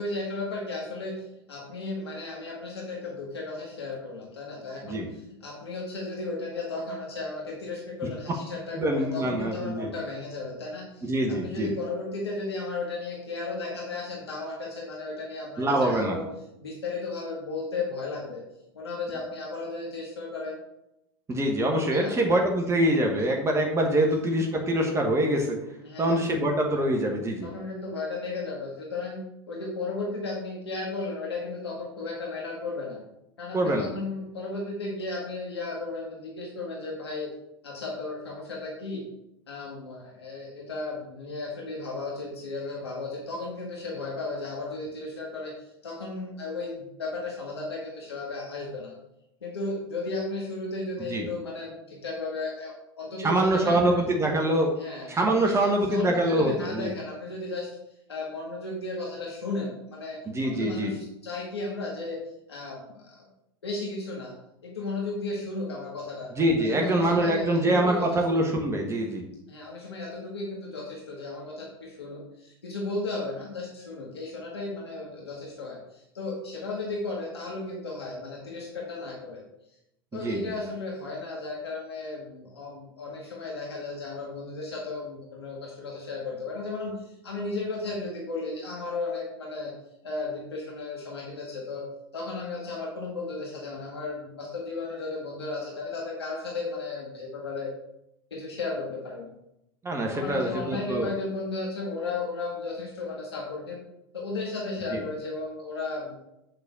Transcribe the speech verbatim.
ওই একটা ব্যাপার কি আসলে আপনি মানে আমি আপনার সাথে একটা দুঃখের কথা শেয়ার করলাম, তাই না? তো এখন জি। আপনি হচ্ছে যদি ওইটা নিয়ে তখন হচ্ছে আমাকে তিরস্কার করলেন, হাসি ঠাট্টা করলেন, না, তখন না, কিন্তু আমার জি। মনটা ভেঙে যাবে, তাই না? জি, জি, আপনি জি। যদি পরবর্তীতে যদি আমার ওইটা নিয়ে কেয়ারও দেখাতে আসেন, তাও আমার কাছে মানে ওইটা নিয়ে আপনার লাভ কাছে হবে না। আরো বিস্তারিতভাবে বলতে ভয় লাগবে। মনে হবে যে আপনি আবারও যদি তিরস্কার করেন জি, জি, অবশ্যই। তাই না? সেই ভয়টা তো থেকেই যাবে। একবার একবার যেহেতু তিরস্কার তিরস্কার হয়ে গেছে, তখন হ্যাঁ। সেই ভয়টা তো রয়েই যাবে। জি, জি। তখন কিন্তু ভয়টা থেকে যাবে। সুতরাং ওই যে পরবর্তীতে আপনি কেয়ার করলেন, ওইটা কিন্তু তখন খুব একটা ম্যাটার করবে না। কারণ আপনি করবে না। তখন পরবর্তীতে গিয়ে আপনি ইয়া করবেন, জিজ্ঞেস করবেন যে, "ভাই আচ্ছা তোর সমস্যাটা কি? আম এ এটা নিয়ে আসলেই ভাবা উচিত, সিরিয়াস ভাবে ভাবা উচিত।" তখন কিন্তু সে ভয় পাবে যে আবার যদি তিরস্কার করে, তখন আ ওই ব্যাপারটার সমাধানটা কিন্তু সেভাবে আসবে না। কিন্তু যদি আপনি শুরুতেই যদি জি। একটু মানে ঠিকঠাকভাবে এ অন্তত সামান্য যদি আপনি সহানুভূতি দেখালেও হ্যাঁ, সামান্য অন্তত সহ সহানুভূতি সহানুভূতি দেখালেও যদি হতো। না জি। দেখান, আপনি যদি জাস্ট আ মনোযোগ দিয়ে কথাটা শুনেন। মানে জি, আমরা জি, জি। মানুষ চাই কি আমরা যে আ আ বেশি কিছু না। একটু মনোযোগ দিয়ে শুনুক আমার কথাটা। জি, জি। আসলে একজন অনেক মানুষ সময় একজন যে এতটুকুই আমার যথেষ্ট। কথাগুলো শুনবে। জি, জি। হ্যাঁ, অনেক সময় এতটুকুই কিন্তু যথেষ্ট যে আমার কথাটুকু শুনুক। কিছু বলতে হবে না, জাস্ট শুনুক। এই শোনাটাই মানে য যথেষ্ট হয়। তো সেটাও যদি করে তাহলেও কিন্তু হয়। মানে তিরস্কারটা না করে। তো জি, এইটা জি। আসলে হয় না যার কারণে উম অম অনেক সময় দেখা যায় যে আমরা বন্ধুদের সাথেও উম কোনো কষ্টের কথা শেয়ার করতে পারি না। যেমন আমি নিজের কথাই যদি বলি যে আমারও অনেক মানে অ্যা ডিপ্রেশন এর সময় কেটেছে। তো তখন আমি হচ্ছে আমার কোন বন্ধুদের সাথে মানে আমার বাস্তব জীবনের যত বন্ধুরা আছে আমি তাদের কারো সাথেই মানে এ ব্যাপারে কিছু শেয়ার করতে পারি না। না, না আমার সেটা হচ্ছে সেটা তো অনলাইনে কয়েকজন বন্ধু আছে ওরা ওরাও যথেষ্ট মানে সাপোর্টিভ। তো ওদের সাথে শেয়ার জি। করেছি এবং ওরা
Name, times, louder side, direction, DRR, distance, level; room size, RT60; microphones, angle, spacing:
voice 1, 0.0-16.2 16.6-18.4 18.7-20.6 21.9-22.2 23.2-23.3 25.8-26.2 27.4-29.2 29.5-33.0 33.4-37.3 37.6-39.1 39.5-48.9 49.4-54.1 54.8-55.1 55.4-57.7 58.1-62.2 62.5-63.2 63.6-64.3 64.6-66.3 66.6-68.2 69.5-79.4 80.1-89.7 90.0-91.9 92.1-97.7 98.3-99.3 99.9-103.8 104.1-106.2, left 3 dB, 90° left, -3 dB, 1.9 m, -34 dB
voice 2, 8.7-9.9 11.0-11.7 15.6-16.2 21.3-25.6 26.0-27.5 33.5-33.9 51.1-51.3 53.2-54.7 55.1-56.9 60.3-60.9 66.3-69.2 80.1-80.4 99.8-101.1 104.9-105.0, right 1 dB, 20° right, 2 dB, 1.4 m, -24 dB
8.1 x 4.2 x 7.0 m, 0.85 s
hypercardioid pair, 95°, 13 cm